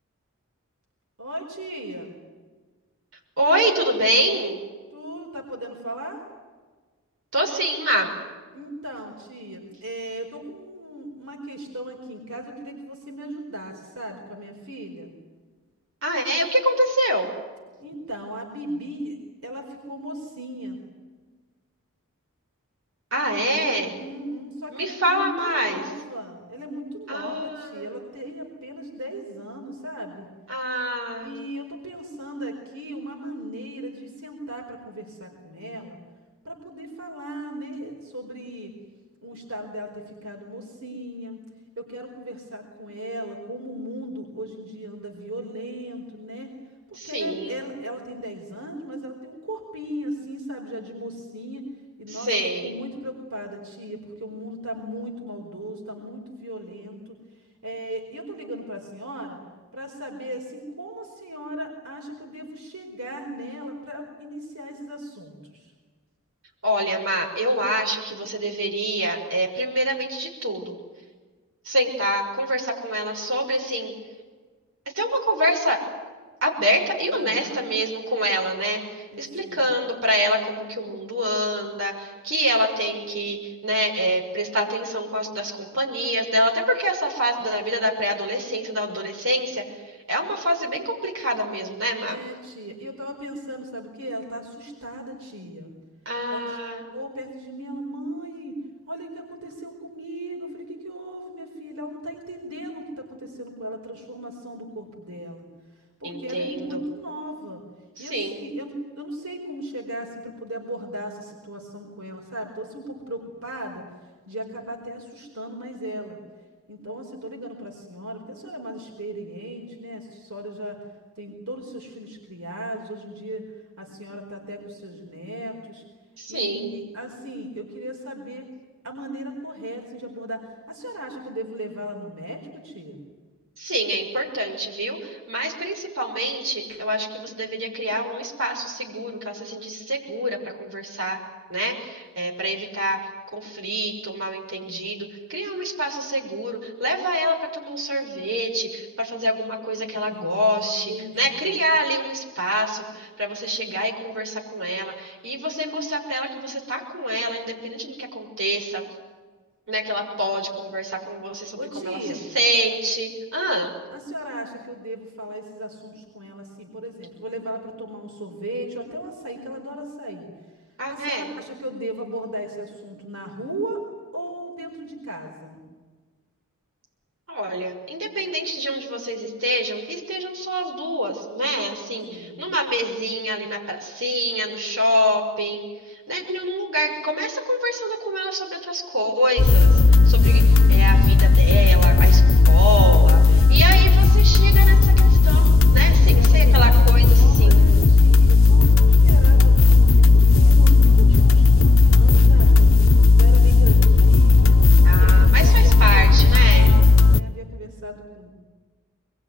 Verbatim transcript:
Oi, tia. Oi, tudo bem? Tu tá podendo falar? Tô sim, Má. Então, tia, é, eu tô com uma questão aqui em casa. Eu queria que você me ajudasse, sabe, com a minha filha. Ah, é? O que aconteceu? Então, a Bibi, ela ficou mocinha. Ah, é? Uhum, só que Me ela é fala muito mais. nova. Ela é muito nova, tia. Ah, Ela tem apenas dez anos, sabe? ah, E eu tô pensando aqui uma maneira de sentar para conversar com ela, para poder falar, né, sobre o estado dela ter ficado mocinha. Eu quero conversar com ela como o mundo hoje em dia anda violento, né? Porque ela, ela, sim, ela tem dez anos, mas ela tem um corpinho assim, sabe, já de mocinha. E nossa, eu fico sei. muito preocupada, tia, porque o mundo está muito maldoso, está muito violento. É, eu estou ligando para a senhora para saber assim como a senhora acha que eu devo chegar nela para iniciar esses assuntos. Olha, Má, eu acho que você deveria, é, primeiramente de tudo, sentar, conversar com ela sobre, assim, ter uma conversa aberta e honesta Aham, mesmo com ela, né? sim. Explicando para ela como que o mundo anda, que ela tem que, né, é, prestar atenção com as das companhias dela, até porque essa fase da vida da pré-adolescência, da adolescência, é uma fase bem complicada mesmo, né, Má? É, tia. E eu tava pensando, sabe o que? Ela tá assustada, tia. Ela Ah, chegou perto de mim, ela, mãe, olha o que aconteceu comigo. Eu falei, o que que houve, minha filha? Ela não tá entendendo o que tá acontecendo com ela, a transformação do corpo dela. Porque ela é entendo. muito nova. E assim, eu, Sim. eu não sei como chegar assim para poder abordar essa situação com ela, sabe? Tô assim um pouco preocupada de acabar até assustando mais ela. Então, assim, estou ligando para a senhora, porque a senhora é mais experiente, né? A senhora já tem todos os seus filhos criados, hoje em dia a senhora está até com os seus netos. E, Sim. assim, eu queria saber a maneira correta assim, de abordar. A senhora acha que eu devo levá-la no médico, tia? Sim, é importante, viu? Mas principalmente, eu acho que você deveria criar um espaço seguro, que ela se sentisse segura para conversar, né? Para evitar conflito, mal-entendido. Cria um espaço seguro, leva ela para tomar um sorvete, para fazer alguma coisa que ela goste, Sim, né? sim. Criar ali um espaço para você chegar e conversar com ela e você mostrar para ela que você está com ela, independente do que aconteça, né? Que ela pode conversar com você Ô, sobre como ela se tia, sente. Ah, a senhora acha que eu devo falar esses assuntos com ela assim, por exemplo, vou levar ela para tomar um sorvete ou até um açaí, que ela adora açaí. A ah, senhora é. acha que eu devo abordar esse assunto na rua ou dentro de casa? Olha, independente de onde vocês estejam, estejam só as duas, né? Assim, numa Sim. mesinha ali na pracinha, no shopping, né? Em um lugar. Começa conversando com ela sobre outras coisas, sobre é, a vida dela, a escola. E aí você chega nessa questão, né? Sem ser aquela coisa assim. Olha, tia, só não esperava muito, porque quando eu tinha ela eu tinha uns quinze anos, sabe? Já era bem grandinha, já Ah, tinha mas faz parte, né? conversado, né? Havia conversado com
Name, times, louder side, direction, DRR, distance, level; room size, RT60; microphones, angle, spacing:
voice 1, 1.2-2.1 4.9-6.2 8.5-15.1 17.8-20.8 24.0-30.3 31.2-36.0 36.4-38.7 39.2-41.4 41.8-46.5 46.9-51.6 52.0-52.3 52.6-57.0 57.6-59.4 59.7-65.7 77.1-77.7 79.1-79.7 92.1-95.7 96.3-98.6 98.9-105.4 106.0-107.6 108.0-113.8 114.2-116.2 116.7-120.8 121.2-123.5 123.8-125.8 126.3-128.5 128.8-133.0 150.1-151.7 161.6-162.2 163.9-170.3 170.9-173.8 174.1-175.6 181.7-182.4 192.9-193.9 195.7-202.7 203.1-204.6 204.9-208.3, right 1 dB, 90° right, 1 dB, 4.8 m, -36 dB
voice 2, 3.4-4.6 7.3-8.1 16.0-17.3 23.1-23.9 24.7-25.8 27.1-27.9 30.5-31.3 47.0-47.6 52.1-52.7 66.6-70.7 71.6-73.9 75.0-75.8 76.4-89.6 90.1-92.2 96.1-96.8 106.0-106.8 108.0-108.4 126.2-126.7 133.6-141.2 141.5-143.0 143.3-158.8 159.7-162.0 162.3-163.7 170.8-171.3 177.3-193.2 193.5-197.6 204.8-206.7, equal, 65° right, 1 dB, 6.3 m, -26 dB
sound 1, 189.4-207.2, left 3 dB, 65° left, 0.8 m, -13 dB
25.5 x 22.0 x 9.7 m, 1.4 s
head